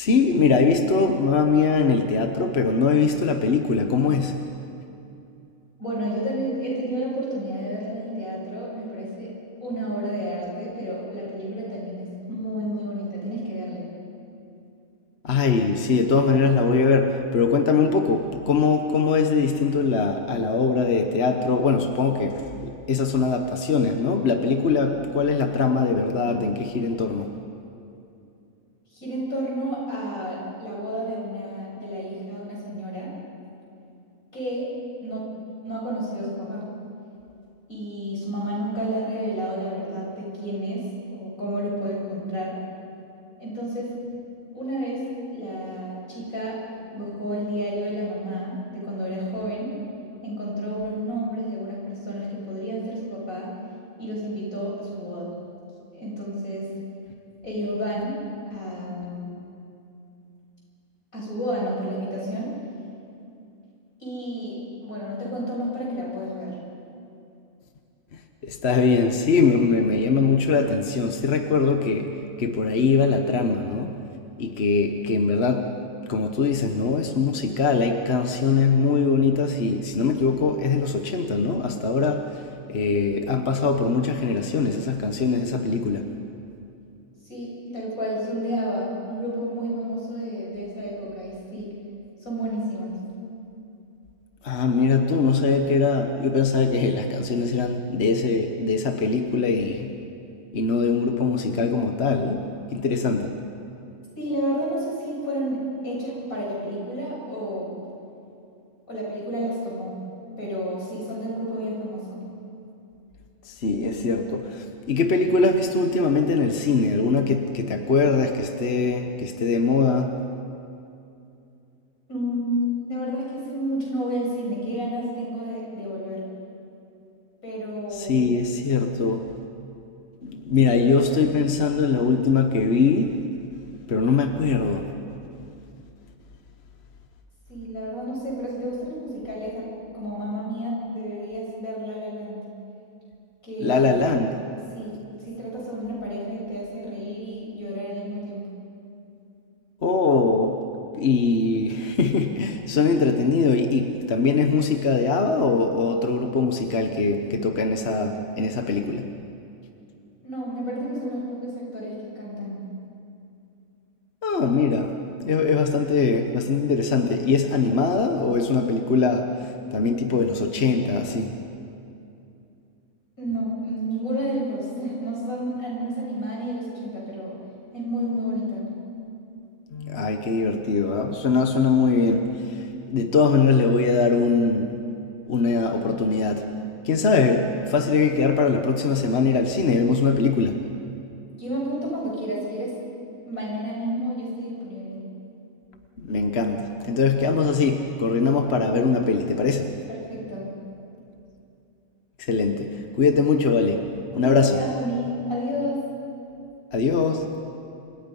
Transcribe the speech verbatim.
Sí, mira, he visto Mamma Mía en el teatro, pero no he visto la película. ¿Cómo es? Bueno, yo también he tenido la oportunidad de verla en el teatro, me parece una obra de arte, pero la película también es muy, muy bonita, tienes que verla. Ay, sí, de todas maneras la voy a ver, pero cuéntame un poco, ¿cómo, cómo es de distinto la, a la obra de teatro? Bueno, supongo que esas son adaptaciones, ¿no? La película, ¿cuál es la trama de verdad? ¿En qué gira en torno? Gira en torno a la boda de una, de la hija de una señora que no, no ha conocido a su papá y su mamá nunca le ha revelado la verdad de quién es o cómo lo puede encontrar. Entonces, una vez la chica buscó el diario de la mamá de cuando era joven, encontró unos nombres de algunas personas que podrían ser su papá y los invitó a su boda. Entonces, ellos van a, a su boda, ¿no? Por la invitación. Y bueno, no te cuento más para que la puedas ver. Está bien, sí, me, me- me llama mucho la atención. Sí recuerdo que, que por ahí iba la trama, ¿no? Y que, que en verdad, como tú dices, ¿no? Es un musical, hay canciones muy bonitas y, si no me equivoco, es de los ochenta, ¿no? Hasta ahora eh, han pasado por muchas generaciones esas canciones de esa película. Sí, tal cual, son de ABBA, un grupo muy famoso de, de esa época y sí, son buenísimas. Ah, mira tú, no sabía que era. Yo pensaba que las canciones eran de ese, de esa película y, y no de un grupo musical como tal. Qué interesante. Sí, la verdad no sé si fueron hechas para la película o, o la película las tomó, pero sí, son de un grupo bien famoso. Sí, es cierto. ¿Y qué película has visto últimamente en el cine? ¿Alguna que, que te acuerdas, que esté, que esté de moda? Mm, la verdad es que hace mucho no voy al cine, qué ganas tengo de, de volver, pero Sí, es cierto. Mira, yo estoy pensando en la última que vi, pero no me acuerdo. sí, la verdad no sé, pero si te gustan los musicales a- como Mamma Mía, deberías ver La La Land, La La que Land. sí, sí trata sobre una pareja que te hace reír y llorar al mismo tiempo. Oh, y son entretenidos. ¿Y, y también es música de ABBA o, o otro grupo musical que, que toca en esa, en esa película? No, me parece que son los propios actores que cantan. Ah, mira, es, es bastante, bastante interesante. ¿Y es animada o es una película también tipo de los ochenta, así? No, ninguno de los dos. No son, no es animada ni de los ochenta, pero es muy, muy bonita. Ay, qué divertido, ¿ah? Suena, suena muy bien. De todas maneras le voy a dar un, una oportunidad. ¿Quién sabe? Fácil hay que quedar para la próxima semana ir al cine y vemos una película. Yo me apunto cuando quieras. Si quieres, mañana mismo yo estoy disponible. Me encanta. Entonces quedamos así, coordinamos para ver una peli, ¿te parece? Perfecto. Excelente. Cuídate mucho, vale. Un abrazo. Anthony, adiós. Adiós.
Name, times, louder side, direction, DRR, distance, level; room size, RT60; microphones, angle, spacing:
voice 1, 0.0-4.4 15.2-27.3 68.4-73.9 74.4-75.7 76.1-82.4 82.7-86.1 94.4-99.9 100.5-103.4 113.4-120.2 127.9-129.2 130.2-133.1 133.9-134.9 143.6-144.4 149.8-150.6 150.9-159.1 164.2-171.4 179.7-184.8 185.3-186.5 186.8-190.7 196.0-199.7 202.2-204.6 206.7-207.3, left 4 dB, 50° left, 5 dB, 1.3 m, -22 dB
voice 2, 5.8-9.3 9.6-13.8 28.9-33.1 34.3-34.7 35.0-35.3 35.6-36.6 37.7-42.6 43.4-44.0 44.5-46.6 46.9-49.8 50.2-53.5 54.0-55.3 55.9-56.7 57.4-58.2 58.5-59.3 61.1-62.6 64.0-66.5 87.2-91.7 92.2-92.9 104.2-105.6 105.8-107.8 108.9-109.9 110.4-112.2 122.1-126.2 127.4-128.1 130.6-131.2 137.5-139.7 139.9-142.4 143.4-143.9 144.7-148.4 160.2-162.6 173.2-177.3 177.7-178.6 191.4-192.8 193.3-195.0 199.9-200.5 204.2-205.8, equal, 85° left, -4 dB, 8.1 m, -30 dB
29.5 x 27.0 x 5.5 m, 2.7 s
omnidirectional pair, 1.4 m